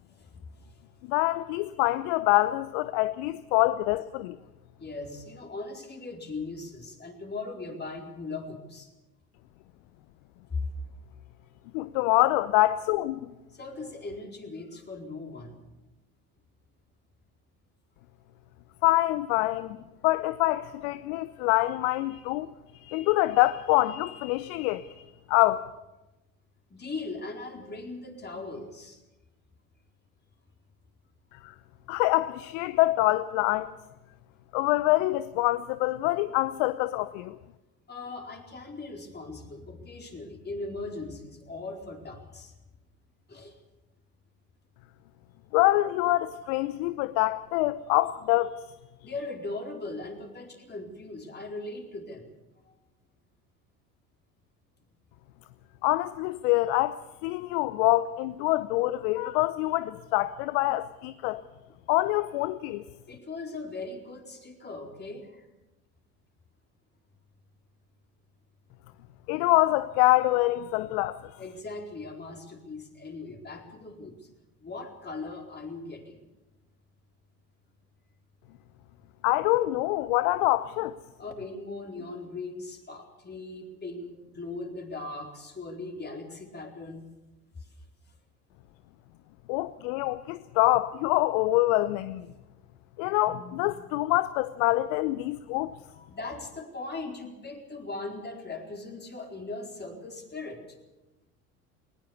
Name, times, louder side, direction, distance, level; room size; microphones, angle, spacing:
voice 1, 1.1-4.4 11.7-13.3 18.8-19.8 20.0-22.5 22.7-25.7 31.3-31.5 31.9-33.8 34.5-37.4 45.5-48.6 55.8-56.9 57.2-61.4 61.9-62.8 69.3-71.4 79.2-80.9 89.5-92.3 93.0-95.7, left 17 dB, 55° left, 0.8 m, -25 dB
voice 2, 4.8-8.9 10.5-10.7 13.5-15.6 26.7-29.0 37.9-42.5 43.3-43.6 49.0-52.3 52.7-52.8 63.1-65.5 71.4-74.3 74.6-76.2 81.2-87.1 87.6-87.7 93.3-93.6 95.9-100.8, left 3 dB, 20° left, 4.3 m, -39 dB
20.0 x 19.5 x 7.2 m
hypercardioid pair, 75°, 45 cm